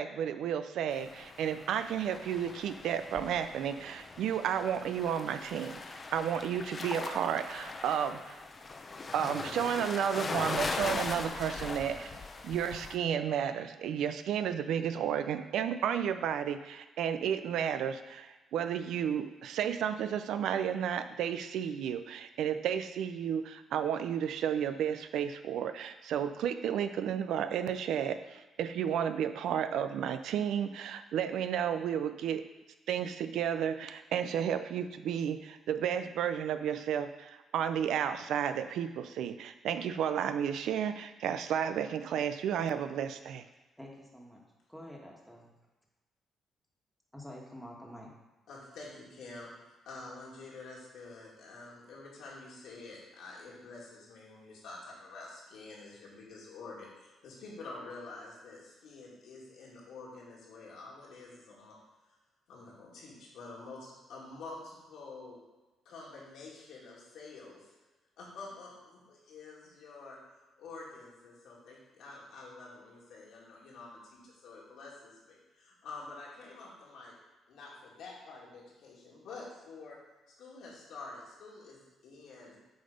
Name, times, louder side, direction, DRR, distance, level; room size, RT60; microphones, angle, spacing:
voice 1, 0.0-5.8 6.1-8.4 9.1-12.1 12.4-32.4 32.9-43.4, right 8 dB, 80° right, 10 dB, 0.4 m, -32 dB
sound 1, 0.9-13.0, left 3 dB, 35° left, 0.6 m, -40 dB
voice 2, 43.8-44.4 44.7-45.5 47.1-48.1, left 1 dB, ahead, -1 dB, 1.5 m, -48 dB
voice 3, 48.5-49.5 49.9-61.8 62.1-62.2 62.5-65.4 65.8-67.7 68.2-77.1 77.5-80.0 80.4-82.6, left 3 dB, 80° left, -4 dB, 2.3 m, -48 dB
7.9 x 3.5 x 5.1 m, 1.2 s
cardioid pair, 90°, 0 cm